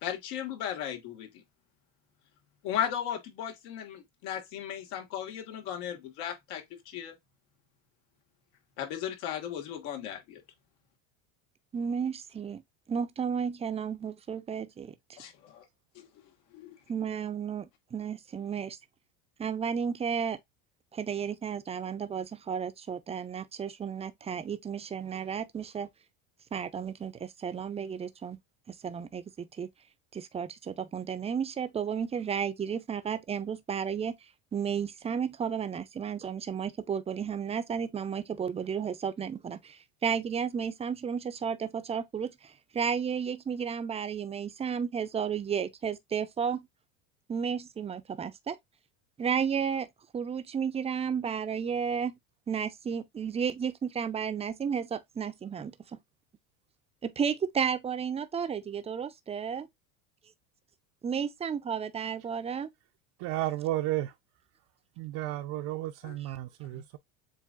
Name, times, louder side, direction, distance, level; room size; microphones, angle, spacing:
voice 1, 0.0-1.3 2.6-7.1 8.8-10.4 15.2-15.6 15.9-16.1 16.5-16.8 66.0-66.2 66.6-66.8, left 9 dB, 70° left, 1.7 m, -36 dB
voice 2, 11.7-12.6 12.9-15.2 16.9-18.8 19.4-20.4 20.9-25.9 26.5-28.4 28.7-29.7 30.1-34.1 34.5-42.3 42.7-46.7 47.3-48.6 49.2-49.9 50.1-52.1 52.5-56.0 57.0-59.7 61.0-62.7 66.2-66.4, right 7 dB, 15° right, 0.6 m, -33 dB
voice 3, 63.2-64.1 65.0-67.0, right 15 dB, 60° right, 0.7 m, -33 dB
7.5 x 2.6 x 2.4 m
supercardioid pair, 130°, 36 cm